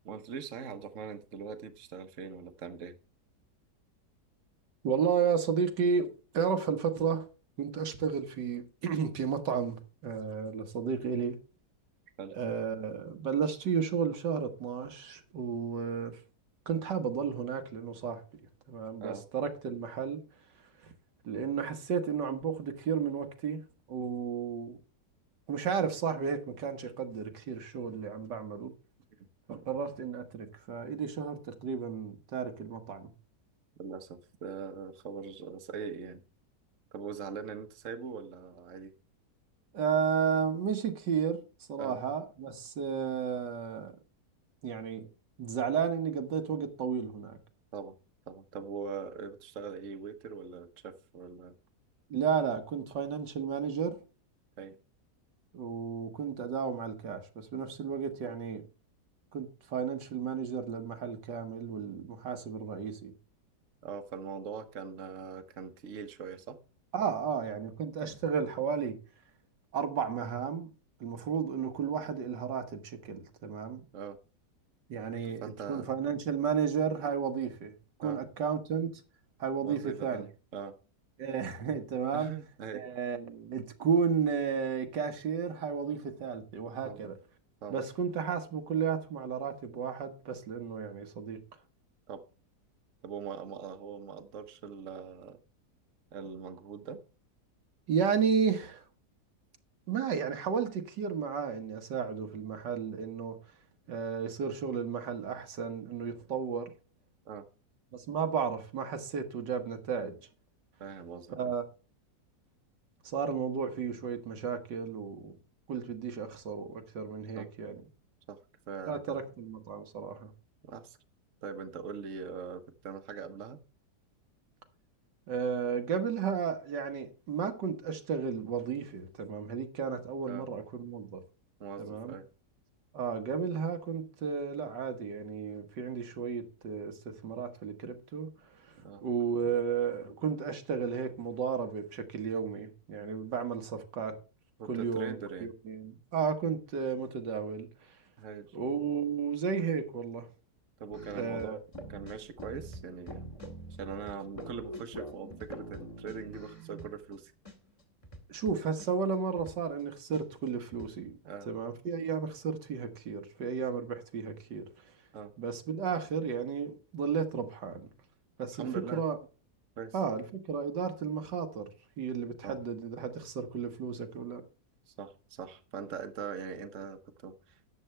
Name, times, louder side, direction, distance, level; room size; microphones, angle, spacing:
voice 1, 0.0-2.9 12.2-12.4 19.0-19.2 33.8-36.2 36.9-38.9 41.8-42.0 47.7-48.0 48.3-51.6 54.6-54.8 63.8-66.6 73.9-74.2 75.2-75.9 78.0-78.2 79.6-80.7 82.1-82.9 86.8-87.0 87.6-87.8 92.1-92.2 93.0-95.4 96.1-97.0 107.2-107.5 110.8-111.6 117.3-117.5 118.3-118.4 118.7-119.2 120.6-121.0 121.4-123.6 130.3-130.5 131.6-132.3 138.8-139.1 144.6-145.5 148.2-148.6 150.8-151.6 151.9-153.3 153.8-157.3 161.2-161.5 165.1-165.3 168.5-169.0 169.8-169.9 172.4-172.6 174.9-177.6, right 6 dB, 50° right, 1.4 m, -42 dB
voice 2, 4.8-7.3 7.6-11.4 12.4-16.2 16.7-18.2 18.7-20.2 21.2-23.6 23.9-24.8 25.5-28.7 29.5-33.1 39.7-41.4 41.7-43.9 44.6-45.1 45.4-47.4 52.1-54.0 55.5-58.6 59.3-63.1 66.9-69.0 69.7-70.7 71.0-73.8 74.9-77.7 78.0-79.0 79.4-80.2 81.2-82.3 82.7-87.2 87.7-91.4 97.9-98.8 99.9-103.4 103.9-106.7 107.9-110.2 111.4-111.6 113.1-115.3 115.7-117.8 118.9-120.3 125.3-131.2 131.8-132.2 132.9-138.3 139.0-144.2 144.7-145.2 145.4-147.7 148.5-150.3 151.1-151.6 158.3-161.2 161.5-164.7 165.4-167.9 168.4-169.2 169.9-171.7 172.0-174.4, right 6 dB, 85° right, 2.0 m, -33 dB
sound 1, 150.9-157.1 157.4-157.5 157.8-159.8 160.1-160.2 160.5-160.9, right 1 dB, 20° left, 2.2 m, -45 dB
13.5 x 9.5 x 3.3 m
omnidirectional pair, 1.8 m